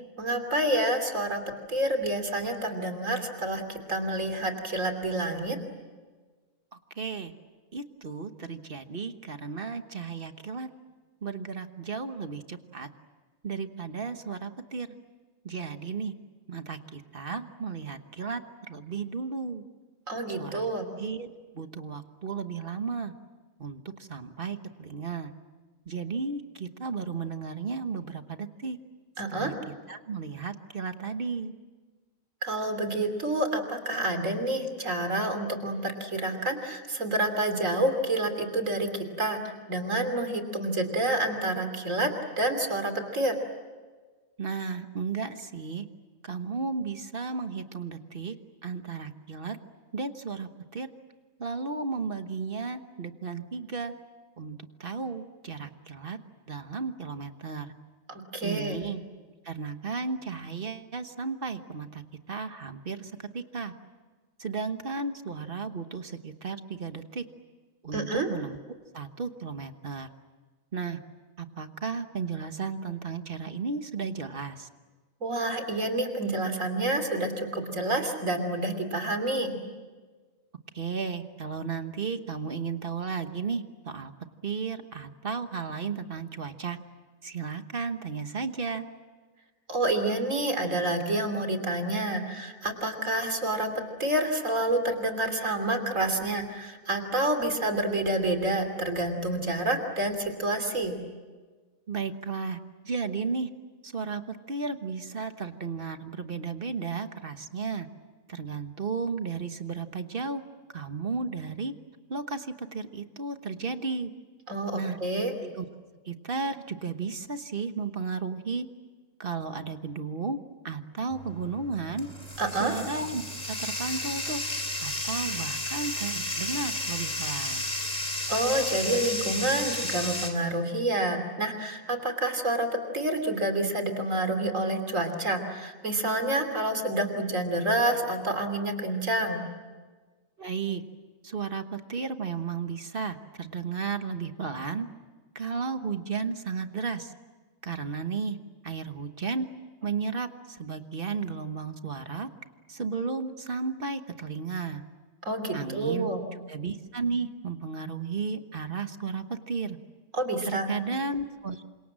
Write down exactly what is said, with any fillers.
Mengapa ya suara petir biasanya terdengar setelah kita melihat kilat di langit? Oke, itu terjadi karena cahaya kilat bergerak jauh lebih cepat daripada suara petir. Jadi nih, mata kita melihat kilat terlebih dulu. Oh gitu. Suara petir butuh waktu lebih lama untuk sampai ke telinga. Jadi kita baru mendengarnya beberapa detik setelah Heeh. kita melihat kilat tadi. Kalau begitu, apakah ada nih cara untuk memperkirakan seberapa jauh kilat itu dari kita dengan menghitung jeda antara kilat dan suara petir? Nah, enggak sih. Kamu bisa menghitung detik antara kilat dan suara petir, lalu membaginya dengan tiga untuk tahu jarak kilat dalam kilometer. Oke. Ini dikarenakan cahaya sampai ke mata kita hampir seketika, sedangkan suara butuh sekitar tiga detik untuk Mm-mm. menempuh satu kilometer. Nah, apakah penjelasan tentang cara ini sudah jelas? Wah, iya nih penjelasannya sudah cukup jelas dan mudah dipahami. Oke, kalau nanti kamu ingin tahu lagi nih soal petir atau hal lain tentang cuaca, silakan tanya saja. Oh iya nih, ada lagi yang mau ditanya. Apakah suara petir selalu terdengar sama kerasnya atau bisa berbeda-beda tergantung jarak dan situasi? Baiklah, jadi nih suara petir bisa terdengar berbeda-beda kerasnya, tergantung dari seberapa jauh kamu dari lokasi petir itu terjadi. Oh Nah, oke. lingkungan sekitar juga bisa sih mempengaruhi. Kalau ada gedung atau pegunungan, suara Ah, bisa terpantul tuh atau bahkan terdengar lebih pelan. oh jadi lingkungan juga mempengaruhi ya. Nah, apakah suara petir juga bisa dipengaruhi oleh cuaca? Misalnya kalau sedang hujan deras atau anginnya kencang. Baik, suara petir memang bisa terdengar lebih pelan kalau hujan sangat deras. Karena nih, air hujan menyerap sebagian gelombang suara sebelum sampai ke telinga. Oh gitu. Angin juga bisa nih mempengaruhi arah suara petir. Oh bisa. Terkadang suara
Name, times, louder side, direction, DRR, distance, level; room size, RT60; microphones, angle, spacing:
voice 1, 0.2-1.4 1.7-5.6 20.1-20.9 29.2-29.5 32.4-39.4 39.7-42.1 42.4-43.4 58.1-58.8 67.9-68.3 75.2-79.6 89.7-93.7 94.0-100.9 114.5-115.3 122.4-122.7 128.3-132.7 132.9-139.4 155.2-156.3 160.1-160.7, right 1 dB, 70° right, 7 dB, 3.4 m, -28 dB
voice 2, 6.7-7.3 7.7-10.7 11.2-12.9 13.4-14.9 15.4-16.1 16.5-18.4 18.7-19.6 20.3-20.7 21.0-21.3 21.5-23.1 23.6-25.3 25.9-28.8 29.2-29.5 29.9-31.5 44.4-45.9 46.2-48.3 48.6-49.6 49.9-50.9 51.4-53.9 54.4-56.2 56.5-57.7 58.4-59.0 59.4-62.0 62.3-63.7 64.4-67.2 67.8-68.6 68.9-70.1 70.7-71.0 71.4-74.7 80.7-84.1 84.4-86.8 87.2-88.9 101.9-102.6 102.8-103.5 103.8-107.9 108.3-110.4 110.7-111.7 112.1-114.1 114.7-115.0 115.4-115.7 116.1-118.7 119.2-120.4 120.6-122.1 122.6-124.4 124.8-127.7 140.4-140.8 141.2-144.9 145.3-147.1 147.6-148.4 148.6-149.5 149.8-152.3 152.7-154.8 155.5-156.1 156.5-159.8 160.5-161.6, right 5 dB, 45° right, 8 dB, 1.4 m, -34 dB
Bathtub (filling or washing), 121.1-130.3, left 1 dB, 35° left, 3.7 m, -33 dB
29.0 x 26.0 x 7.6 m, 1.4 s
omnidirectional pair, 1.4 m